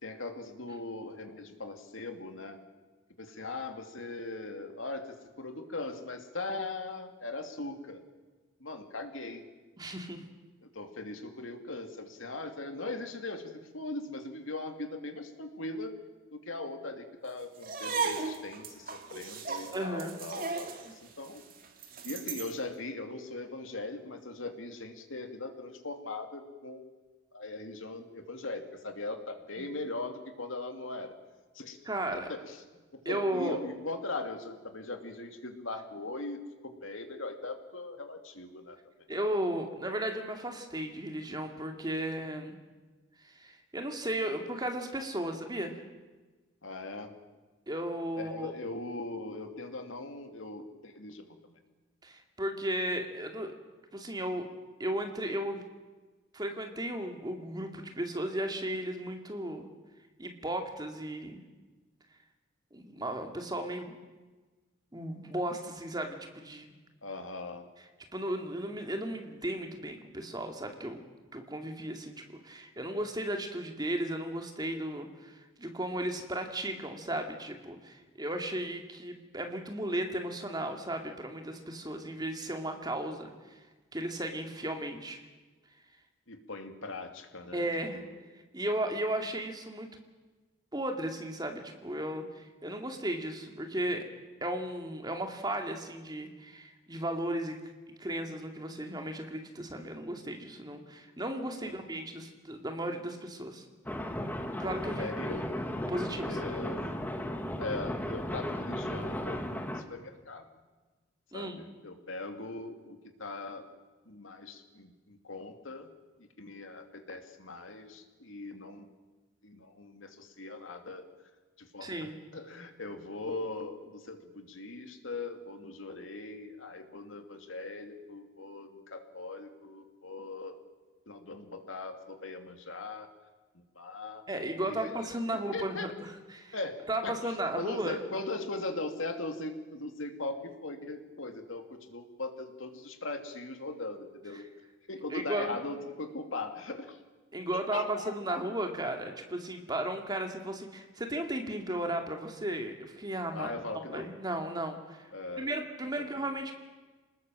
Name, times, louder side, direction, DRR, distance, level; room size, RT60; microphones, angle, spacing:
voice 1, 0.0-2.6 3.2-8.0 8.6-9.4 10.6-15.9 16.3-21.4 22.0-27.0 27.3-31.1 31.5-31.8 32.3-32.6 32.9-36.4 36.6-38.8 46.6-47.2 48.2-51.6 67.0-67.7 86.3-87.7 87.9-88.2 101.6-101.9 105.0-105.5 106.2-106.9 107.6-110.5 111.3-113.7 114.1-115.9 116.2-118.9 119.4-121.0 121.6-121.9 122.3-130.6 131.1-133.1 133.5-134.2 134.6-134.9 135.3-135.9 136.5-144.4 144.9-147.0 147.5-148.4 153.3-154.1 155.1-155.5 156.0-156.2, left 2 dB, 85° left, 6 dB, 2.6 m, -40 dB
voice 2, 9.8-10.2 19.7-20.2 20.9-21.0 31.9-32.3 33.0-33.6 39.1-42.6 43.2-45.8 47.7-48.5 52.0-53.5 53.9-54.5 54.8-55.6 56.3-59.7 60.2-61.4 62.7-64.0 64.9-66.7 68.1-71.0 71.3-72.1 72.4-83.6 83.9-85.2 87.5-88.0 88.5-89.9 90.7-94.0 94.4-97.6 98.0-103.7 104.6-105.1 105.7-106.6 111.3-111.6 121.8-122.1 134.3-136.6 136.9-138.0 145.1-145.6 147.3-153.5 153.9-155.1 155.4-156.5, right 1 dB, 20° right, 4 dB, 2.4 m, -35 dB
sound 1, 17.6-22.6, right 4 dB, 45° right, 2.4 m, -36 dB
sound 2, 103.8-109.8, left 1 dB, 10° left, 1.6 m, -35 dB
26.5 x 20.0 x 7.6 m, 1.3 s
head